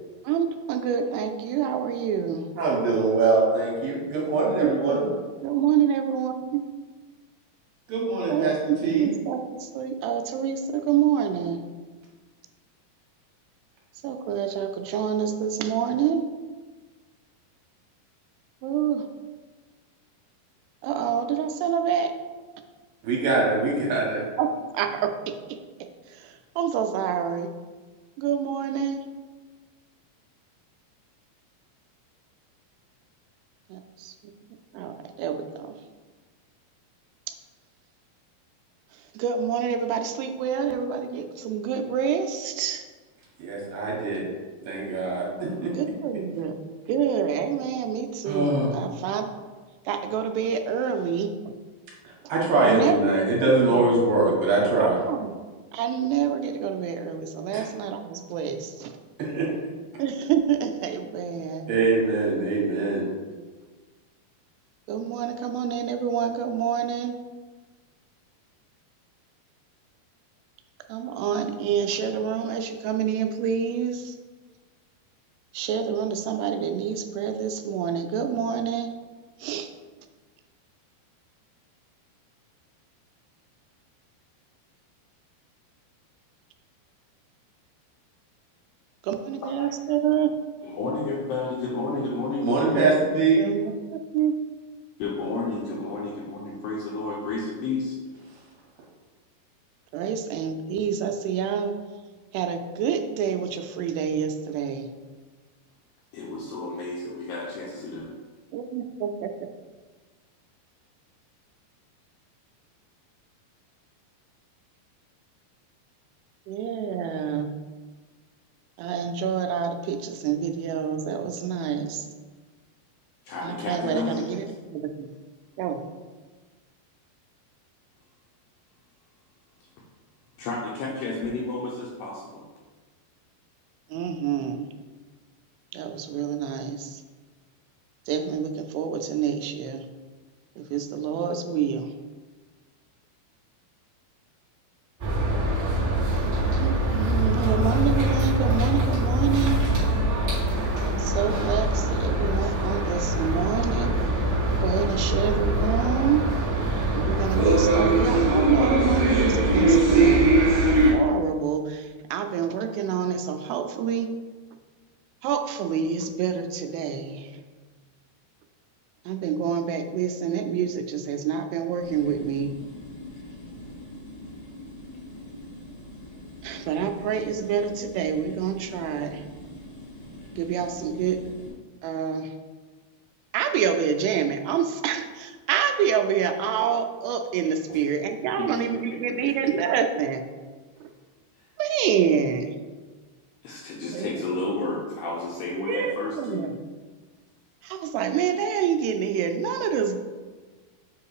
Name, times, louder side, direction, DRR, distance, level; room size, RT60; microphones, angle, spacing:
voice 1, 0.3-2.5 4.6-5.2 5.4-6.6 8.3-11.6 14.0-16.2 18.6-19.1 20.8-22.1 24.4-24.5 24.7-25.6 26.1-27.5 28.2-29.0 33.7-34.1 34.7-35.8 39.1-42.8 45.8-46.5 46.9-49.3 49.9-51.3 52.6-53.2 53.4-53.9 54.8-55.3 55.7-58.9 60.0-61.7 64.9-67.1 70.9-74.1 75.5-78.9 79.4-79.7 89.0-90.4 93.4-93.7 94.1-94.3 99.9-101.7 102.3-104.9 108.5-109.3 116.5-117.5 118.8-122.0 123.4-124.5 124.7-125.1 125.6-125.8 133.9-134.7 135.7-137.0 138.1-139.8 140.6-141.9 146.3-149.6 151.0-153.9 154.6-156.2 157.0-160.3 160.9-164.1 165.2-167.3 169.1-172.5 176.4-179.2 180.3-181.2 181.8-182.3 183.3-190.2 191.6-192.6 193.9-194.1 195.7-196.5 197.6-200.0, right 8 dB, 85° right, 6 dB, 2.6 m, -27 dB
voice 2, 2.6-5.1 7.9-9.1 23.0-24.2 43.4-44.3 44.6-45.7 48.3-48.7 52.0-55.0 57.5-57.7 59.2-59.5 61.7-63.1 92.4-93.5, right 3 dB, 65° right, -4 dB, 2.7 m, -23 dB
voice 3, 90.6-92.9 95.0-98.0 106.1-108.1 123.3-124.4 130.4-132.4 187.7-187.8 188.4-188.8 189.1-189.5 193.4-196.5, left 3 dB, 80° left, -2 dB, 2.1 m, -31 dB
sound 1, 145.0-160.9, right 2 dB, 30° right, 1.7 m, -22 dB
sound 2, 171.8-181.5, left 1 dB, 55° left, 1.2 m, -43 dB
7.9 x 3.1 x 4.7 m, 1.4 s
omnidirectional pair, 4.7 m